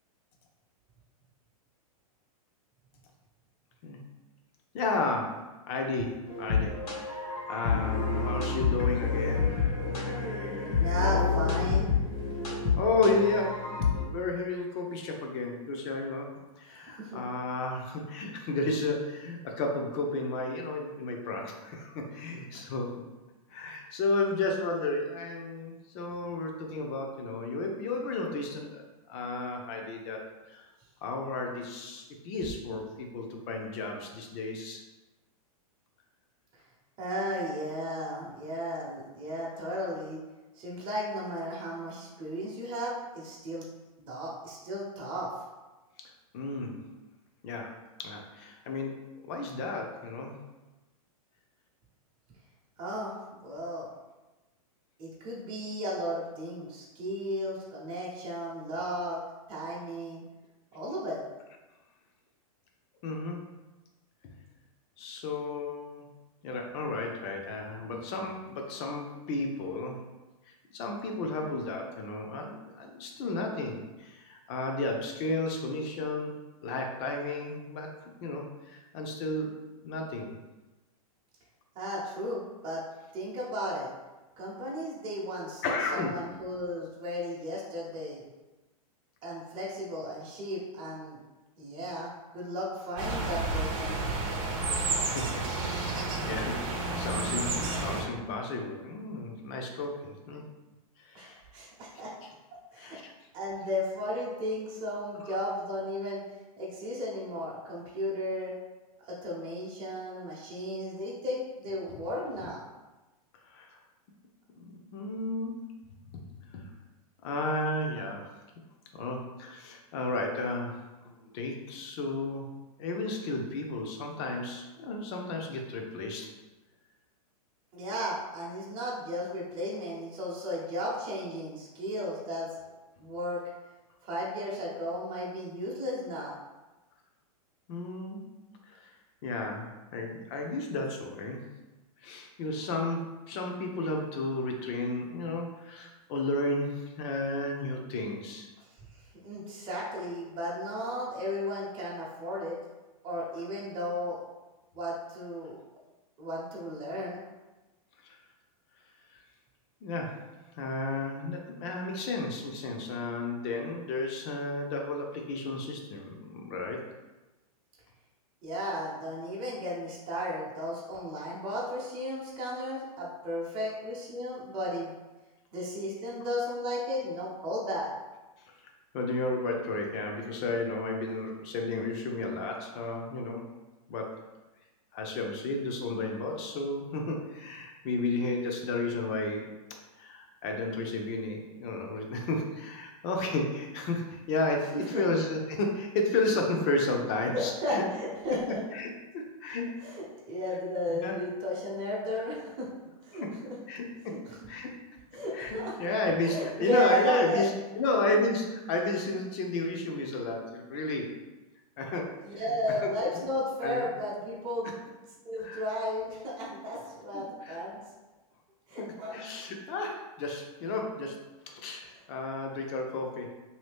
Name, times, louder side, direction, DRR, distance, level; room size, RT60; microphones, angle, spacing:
voice 1, 4.7-9.6 11.0-11.7 12.7-13.7 14.1-23.0 23.5-28.8 29.1-30.2 30.5-30.6 31.0-34.8 46.3-46.8 47.4-49.0 49.3-50.3 63.0-63.5 65.0-66.1 66.4-70.0 70.7-76.3 76.6-77.9 78.2-80.3 85.6-86.2 95.1-100.4 101.0-101.4 102.8-103.1 111.9-112.0 113.5-113.7 114.6-115.7 116.1-116.2 116.5-116.7 117.2-118.3 118.9-122.5 122.8-126.3 137.7-138.2 138.7-138.9 139.2-141.4 142.0-148.5 158.0-158.2 159.1-159.2 159.8-160.2 160.6-166.8 178.9-183.4 183.9-184.2 184.9-189.5 190.0-197.9 198.5-199.8 200.9-201.2 203.2-203.3 203.7-204.8 205.3-211.2 211.8-212.9 213.6-213.9 215.4-215.6 217.1-217.6 218.8-221.2 221.5-223.3, left 2 dB, 40° left, 2 dB, 0.6 m, -33 dB
sound 1, 6.3-14.0, left 5 dB, 80° left, 1.3 m, -28 dB
voice 2, 10.8-11.9 16.7-17.2 22.5-22.6 37.0-40.2 40.6-43.7 44.0-45.3 52.8-53.1 53.4-53.9 55.0-59.2 59.5-60.2 60.7-61.2 81.7-82.8 83.1-83.9 84.4-85.6 85.9-88.2 89.2-91.2 91.6-94.0 101.1-102.1 102.7-103.0 103.3-106.2 106.6-108.5 109.1-112.6 127.7-132.5 133.0-133.4 134.0-136.3 148.6-148.7 149.2-152.6 153.0-154.2 154.7-155.6 156.2-157.2 168.4-174.9 175.5-177.9 194.7-195.0 197.3-198.6 199.8-202.7 203.0-203.6 204.1-204.2 205.1-205.7 206.2-207.5 212.2-214.7 215.2-217.8 218.7-219.2, left 1 dB, 25° right, -5 dB, 0.8 m, -34 dB
sound 2, 93.0-98.0, right 3 dB, 60° right, 0.8 m, -31 dB
2.7 x 2.7 x 3.4 m, 1.1 s
hypercardioid pair, 125°, 19 cm